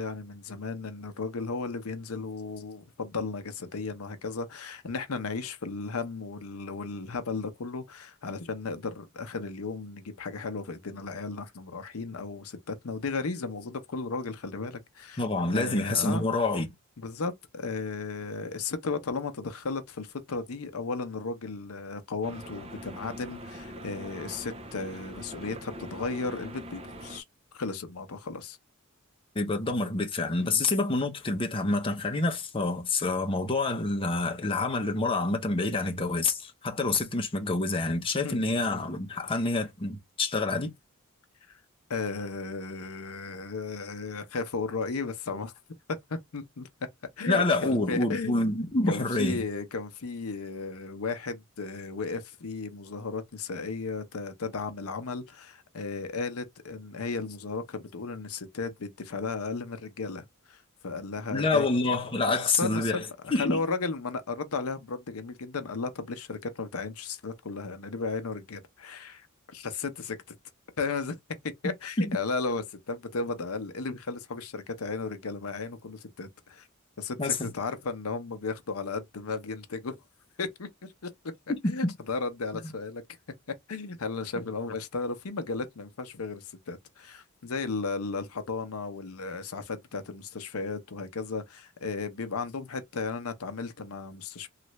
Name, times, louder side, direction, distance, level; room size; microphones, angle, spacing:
voice 1, 0.0-16.2 17.0-27.2 27.5-28.6 30.4-30.6 36.8-37.0 38.2-38.5 41.5-41.6 41.9-45.5 45.9-46.7 47.2-48.5 48.9-61.6 62.3-69.3 69.5-70.2 70.8-71.2 71.4-76.7 77.0-80.0 80.4-81.1 81.7-83.0 83.7-94.5, left 4 dB, 75° left, 0.7 m, -35 dB
voice 2, 15.2-16.7 29.3-40.7 47.3-49.4 61.3-63.1 63.3-63.6 72.0-72.2 77.2-77.5 81.5-81.9, left 2 dB, 25° left, 0.7 m, -27 dB
sound 1, 22.2-27.2, equal, 30° right, 0.6 m, -43 dB
3.2 x 2.5 x 3.0 m
head